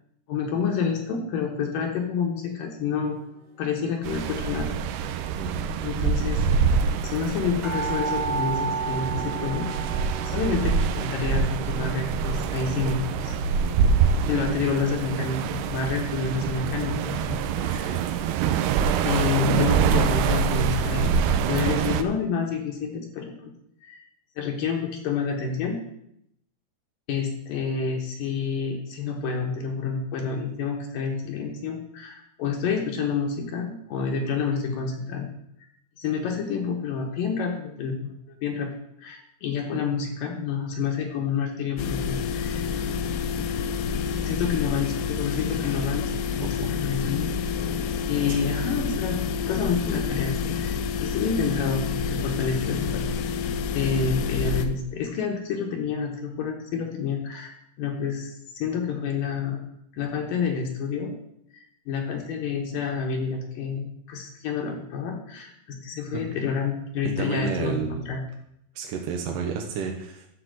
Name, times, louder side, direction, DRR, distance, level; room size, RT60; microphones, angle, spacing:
voice 1, 0.3-3.2 3.6-4.7 5.8-6.5 7.0-9.7 10.3-13.4 14.3-17.9 19.0-23.5 23.8-24.0 24.4-25.8 27.1-35.3 35.6-35.7 36.0-38.7 39.0-42.7 44.2-47.3 48.1-53.0 53.7-59.6 59.9-61.1 61.5-68.2, left 6 dB, 70° left, 2 dB, 2.6 m, -29 dB
sound 1, 4.0-22.0, right 6 dB, 90° right, 2.7 m, -25 dB
voice 2, 5.4-5.7 13.5-13.8 17.8-18.1 48.3-48.4 66.1-66.2 67.0-68.1 68.8-70.3, right 6 dB, 70° right, 1 dB, 2.3 m, -31 dB
sound 2, 6.2-13.9 14.3-14.4, right 4 dB, 40° right, 1.7 m, -34 dB
sound 3, 41.8-54.7, left 6 dB, 85° left, 2.8 m, -28 dB
12.0 x 4.2 x 7.6 m, 0.75 s
omnidirectional pair, 4.5 m